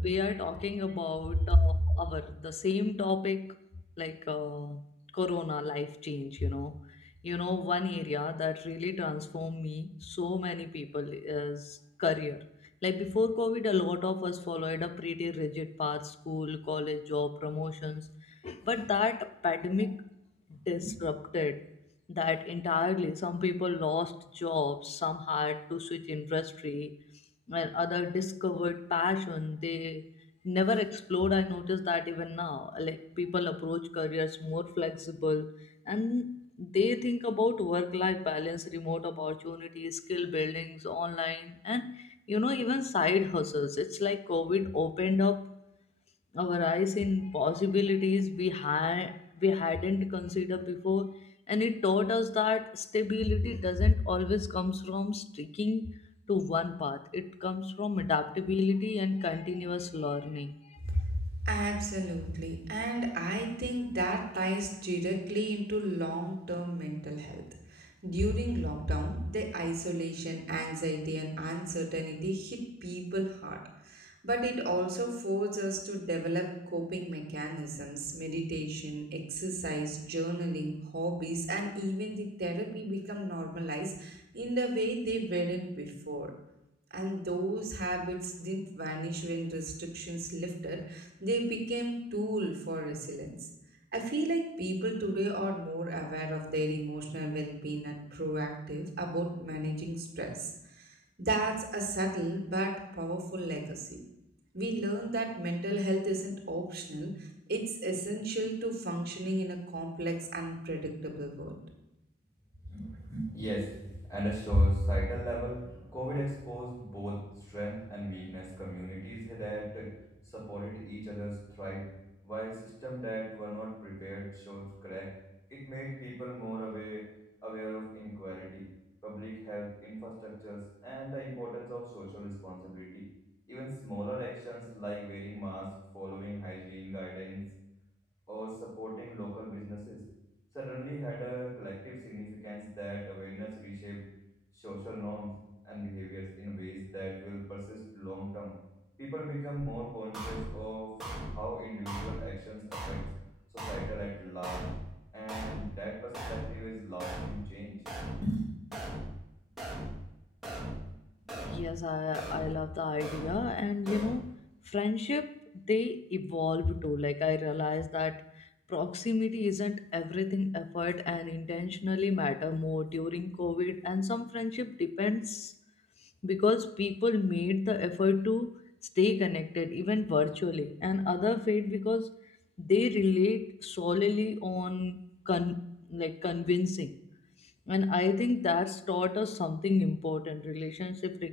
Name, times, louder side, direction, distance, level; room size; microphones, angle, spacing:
voice 1, 0.0-3.6 4.0-4.8 5.1-6.8 7.2-12.5 12.8-18.0 18.4-20.0 20.5-21.6 22.1-26.9 27.5-30.0 30.4-35.5 35.9-45.5 46.3-51.1 51.5-56.0 56.3-60.6 161.5-164.3 164.7-168.2 168.7-175.5 176.2-178.6 179.0-182.1 182.6-185.0 185.3-187.0 187.7-191.3, left 4 dB, 35° left, 0.4 m, -31 dB
voice 2, 1.3-1.7 60.9-61.0 61.4-67.4 67.7-86.3 86.9-93.4 93.9-100.5 100.8-100.9 101.2-104.0 104.5-111.6, right 1 dB, 55° right, 1.7 m, -33 dB
voice 3, 112.7-119.9 120.2-121.9 122.2-125.1 125.5-127.0 127.4-128.7 129.0-133.0 133.5-137.4 138.3-140.0 140.5-144.0 144.5-145.3 145.6-148.5 149.0-153.0 153.5-154.7 155.1-157.8 158.2-158.5, right 1 dB, 20° left, 3.5 m, -40 dB
sound 1, 149.6-149.7 150.1-150.6 151.0-151.4 151.9-152.3 152.7-153.1 153.6-154.0 154.4-154.8 155.3-155.7 156.1-156.6 157.0-157.4 157.9-158.3 158.7-159.1 159.6-160.0 160.4-160.8 161.3-161.7 162.1-162.6 163.0-163.4 163.9-164.2, right 1 dB, ahead, 1.6 m, -38 dB
7.7 x 5.4 x 6.1 m
head